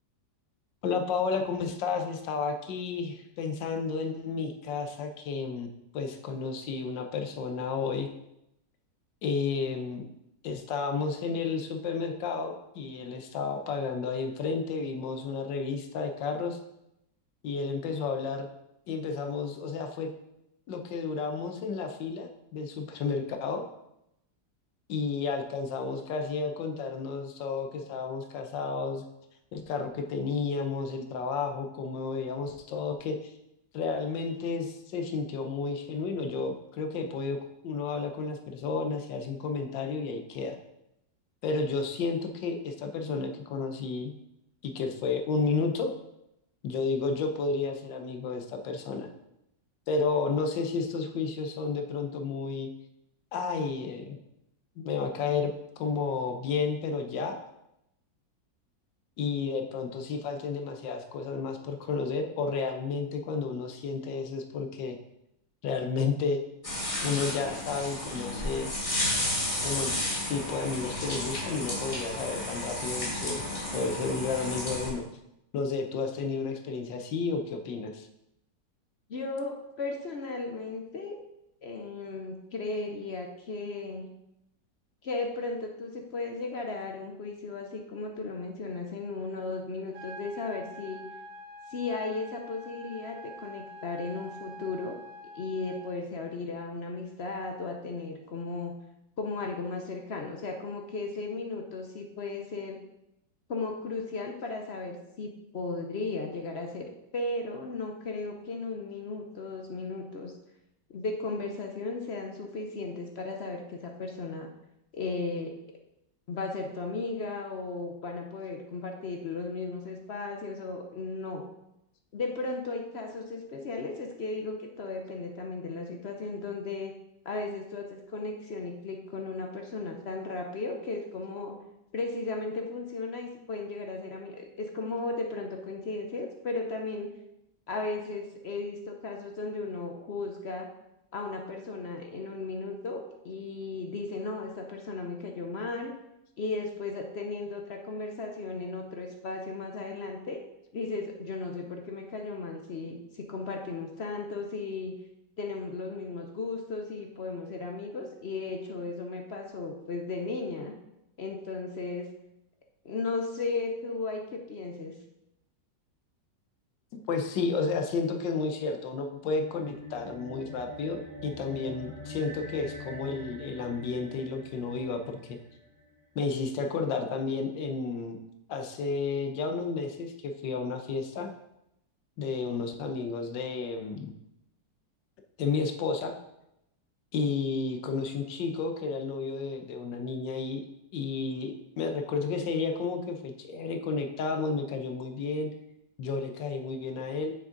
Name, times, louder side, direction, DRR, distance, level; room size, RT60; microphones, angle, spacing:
voice 1, 0.8-8.1 9.2-10.1 10.4-16.6 17.4-18.5 18.9-20.1 20.7-23.6 24.9-29.0 29.5-33.3 33.7-37.4 37.6-40.6 41.4-44.1 44.6-45.9 46.6-49.1 49.9-52.7 53.3-54.2 54.8-57.4 59.2-65.0 65.6-66.4 67.0-68.7 69.6-69.9 70.3-73.4 73.7-75.0 75.5-78.1 167.1-175.4 176.1-178.2 178.5-181.3 182.2-184.1 185.4-186.1 187.1-190.6 190.9-195.5 196.0-197.3, left 4 dB, 85° left, 5 dB, 1.4 m, -32 dB
sound 1, 66.6-74.9, left 1 dB, 20° left, 1.3 m, -32 dB
voice 2, 79.1-81.2 81.6-84.1 85.0-91.0 91.7-94.9 95.3-98.7 99.2-102.8 103.5-110.3 110.9-114.5 114.9-115.5 116.3-121.5 122.1-126.9 127.2-131.6 131.9-137.1 137.7-140.7 141.1-145.9 146.4-150.4 150.7-154.9 155.4-160.7 161.2-162.1 162.8-164.9, left 3 dB, 60° left, 3 dB, 0.6 m, -35 dB
sound 2, 89.9-95.9, right 1 dB, 75° right, 1.5 m, -46 dB
sound 3, 169.2-175.9, left 2 dB, 30° right, 1.9 m, -44 dB
6.4 x 6.1 x 3.8 m, 0.85 s
omnidirectional pair, 1.9 m